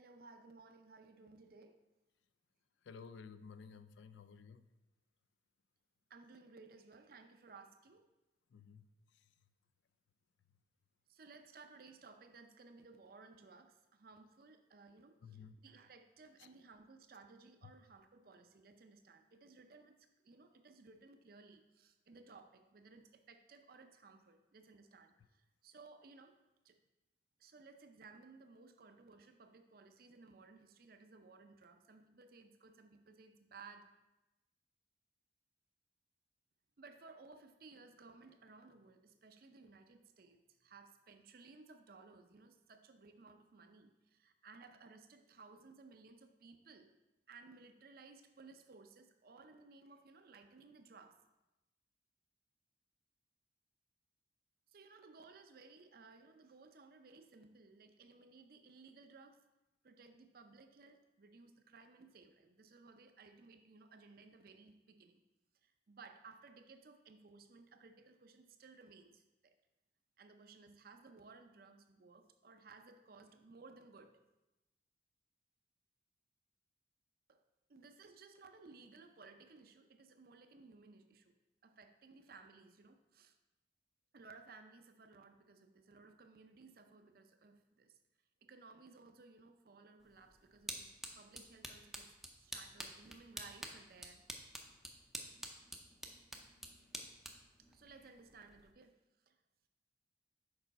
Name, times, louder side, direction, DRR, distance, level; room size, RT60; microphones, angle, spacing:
voice 1, 0.0-1.8 6.1-8.1 11.1-26.3 26.6-26.8 27.4-33.9 36.8-46.9 47.3-51.2 54.7-59.4 59.8-65.2 65.6-69.6 70.2-74.2 77.3-81.3 81.6-83.4 84.1-88.0 88.4-92.1 92.4-94.2 97.7-99.0 99.3-99.4, right 4 dB, 50° right, 7 dB, 0.5 m, -59 dB
voice 2, 2.8-4.7 8.5-9.3 15.2-15.5 16.4-16.5 17.6-17.7, left 5 dB, 80° left, 12 dB, 0.4 m, -54 dB
sound 1, 90.0-98.7, right 1 dB, ahead, 0.5 m, -50 dB
6.7 x 5.0 x 4.1 m, 1.0 s
head